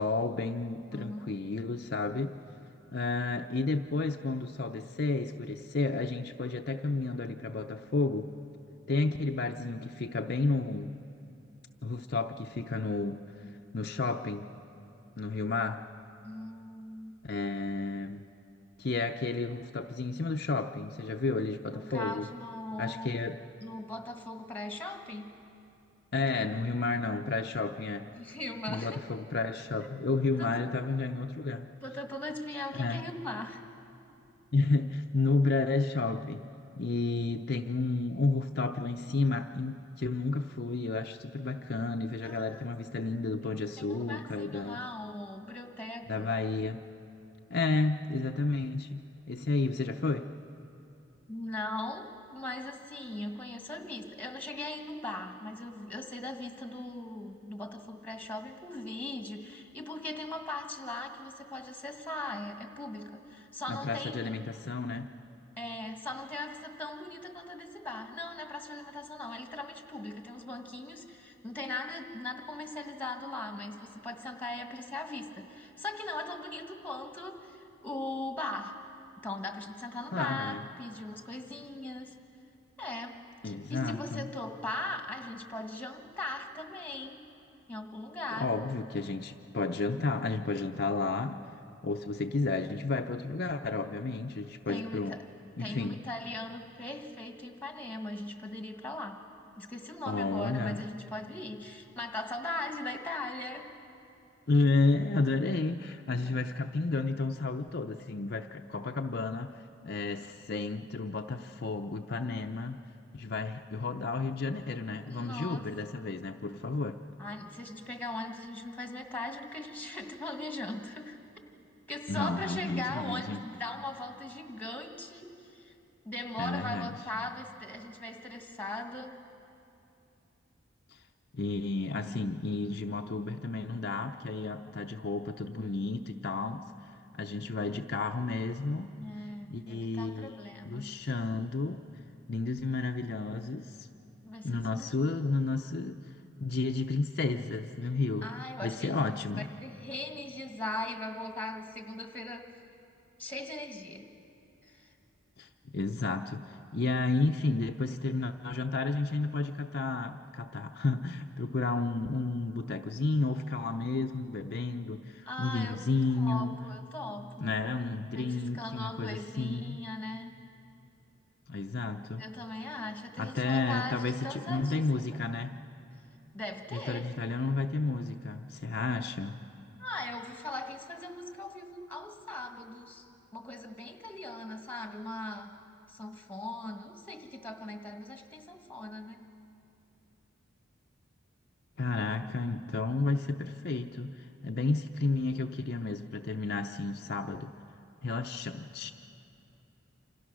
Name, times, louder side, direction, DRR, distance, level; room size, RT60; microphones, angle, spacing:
voice 1, 0.0-2.4 2.9-8.3 8.9-10.9 11.8-13.2 13.7-14.5 15.2-15.8 17.2-18.2 18.8-22.3 22.8-23.4 26.1-28.1 28.7-31.7 32.8-33.1 34.5-36.4 36.8-44.8 46.1-46.8 47.5-49.0 49.3-50.3 63.7-65.1 80.1-80.6 83.4-84.2 88.3-91.4 91.8-95.2 95.6-96.0 100.1-100.8 104.5-109.5 109.8-112.8 113.1-117.0 122.1-123.4 126.4-127.0 130.9-131.0 131.3-136.7 137.1-138.9 139.5-140.4 140.6-141.8 142.3-143.9 144.4-146.0 146.4-148.3 148.6-149.5 155.4-166.6 167.4-169.8 171.5-172.2 173.2-175.5 176.7-179.4 191.8-197.5 198.0-198.9, left 3 dB, 55° left, 4 dB, 0.6 m, -32 dB
voice 2, 0.9-1.4 16.2-17.2 21.7-23.1 23.6-25.4 28.2-29.0 30.4-30.6 31.8-33.6 42.2-42.7 43.0-43.5 43.8-46.4 51.3-64.4 65.6-78.8 79.2-82.2 82.8-87.3 87.7-88.6 94.7-95.2 95.6-99.3 99.6-103.7 106.2-106.3 115.1-115.7 117.2-121.2 121.9-125.7 126.1-129.2 139.0-141.0 144.2-145.0 148.2-149.0 149.4-152.5 153.2-154.1 154.6-154.9 165.3-165.9 166.1-167.5 168.1-170.4 172.2-175.0 176.3-177.1 179.8-185.6 185.9-189.3, left 2 dB, 10° left, 5 dB, 1.7 m, -40 dB
28.5 x 26.5 x 6.2 m, 2.8 s
head